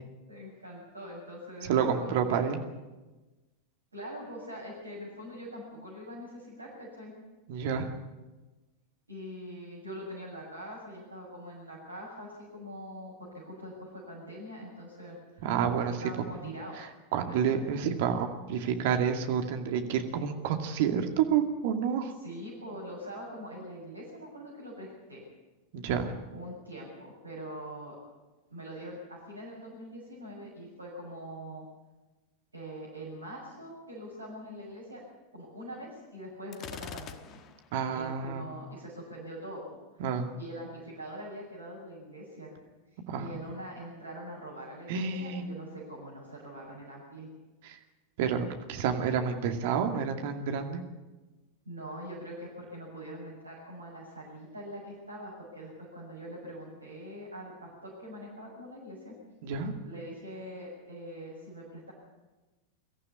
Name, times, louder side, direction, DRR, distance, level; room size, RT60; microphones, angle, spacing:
voice 1, 0.3-2.4 3.9-7.1 9.1-15.5 16.0-16.8 17.3-17.6 22.2-25.2 26.3-28.0 28.5-31.7 32.5-35.0 35.3-37.4 37.9-40.1 40.4-42.6 43.2-47.3 51.7-59.1 59.8-61.9, equal, 75° right, -5 dB, 6.9 m, -43 dB
voice 2, 1.6-2.6 7.5-7.9 15.4-16.0 16.4-22.1 25.7-26.1 37.7-38.5 40.0-40.3 43.1-43.3 44.9-45.4 47.6-47.8 48.2-50.8 59.4-59.7, right 7 dB, 50° right, 5 dB, 2.3 m, -29 dB
Gunshot gunfire, 36.5-37.8, left 8 dB, 35° left, 1.3 m, -43 dB
23.0 x 14.5 x 9.7 m, 1.2 s
figure-of-eight pair, 90°, 0 cm